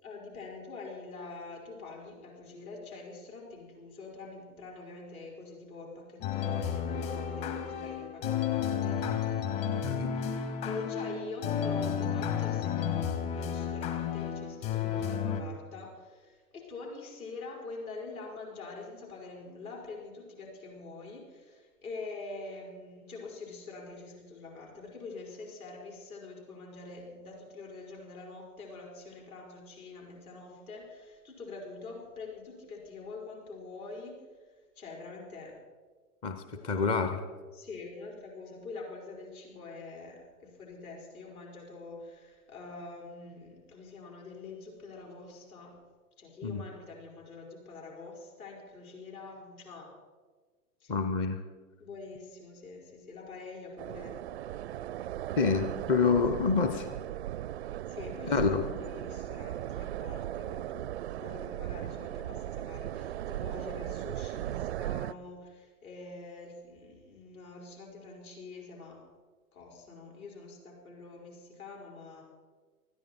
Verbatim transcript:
Eh, dipende, tu hai la, tu paghi la crociera e c'è il ristorante incluso, tramite- tranne ovviamente cose tipo il pacchetto economico, che devi pagare a parte. E c'hai ogni volta, il ristorante, c'è scritto sulla carta, e tu ogni sera puoi andare là a mangiare senza pagare nulla, prendi tutti i piatti che vuoi. E c'è questo ristorante che c'è scritto sulla carta, perché poi c'è il self-service dove tu puoi mangiare da tutte le ore del giorno e della notte, colazione, pranzo, cena, mezzanotte, tutto gratuito, prendi tutti i piatti che vuoi, quanto vuoi, cioè veramente Ah, spettacolare. sì, è un'altra cosa. Poi la qualità del cibo è, è fuori di testa. Io ho mangiato, ehm, come si chiamano, delle zuppe d'aragosta, cioè che io mai Mm, in vita mia ho mangiato la zuppa d'aragosta in crociera, mua. mamma mia. Buonissimo, sì, sì, sì, la paella pure. Sì, proprio ammazza. Sì, poi ci sono Bello. dei ristoranti a parte che tu non devi pagare, sono anche abbastanza cari. Tipo c'era il sushi messicano, eh, il- un ristorante francese, ma costano. Io sono stata a quello messicano, ma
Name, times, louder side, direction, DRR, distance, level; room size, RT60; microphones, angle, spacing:
voice 1, 0.0-9.0 10.6-35.5 36.5-36.9 37.5-45.8 46.2-49.9 50.8-50.9 51.8-54.2 57.9-69.0 69.5-72.2, left 3 dB, 65° left, -1 dB, 5.1 m, -45 dB
sound 1, 6.2-15.4, left 8 dB, 40° left, 2.0 m, -32 dB
voice 2, 9.8-10.1 36.2-37.2 46.4-46.6 50.9-51.4 55.4-56.9 58.3-58.6, left 5 dB, 10° left, 7 dB, 0.5 m, -27 dB
sound 2, 53.8-65.1, right 13 dB, 50° right, 0.4 m, -37 dB
20.0 x 13.5 x 4.4 m, 1.4 s
figure-of-eight pair, 105°, 45 cm